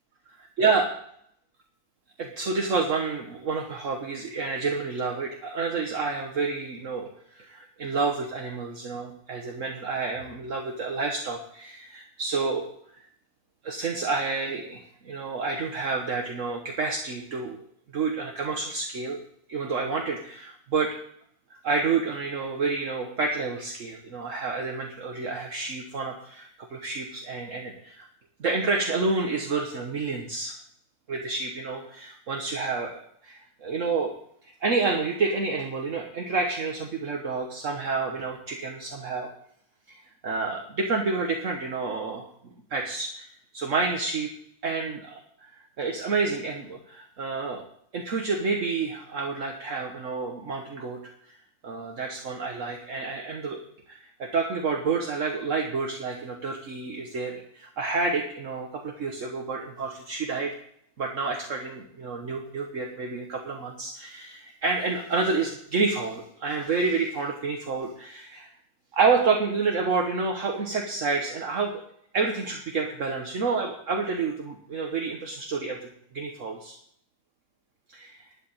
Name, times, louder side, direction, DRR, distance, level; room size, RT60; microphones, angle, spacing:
voice 1, 0.6-0.9 2.2-12.7 13.6-17.6 17.9-19.2 19.5-21.0 21.5-28.1 28.4-30.5 31.1-34.1 34.4-39.3 39.9-44.3 44.6-45.2 45.6-47.6 47.9-51.0 51.3-51.4 51.6-53.6 53.9-60.6 61.0-68.5 68.9-71.7 72.1-75.8 76.1-76.7 77.9-78.3, right 4 dB, 60° right, 2 dB, 1.6 m, -29 dB
12.0 x 5.9 x 8.8 m, 0.66 s
omnidirectional pair, 1.6 m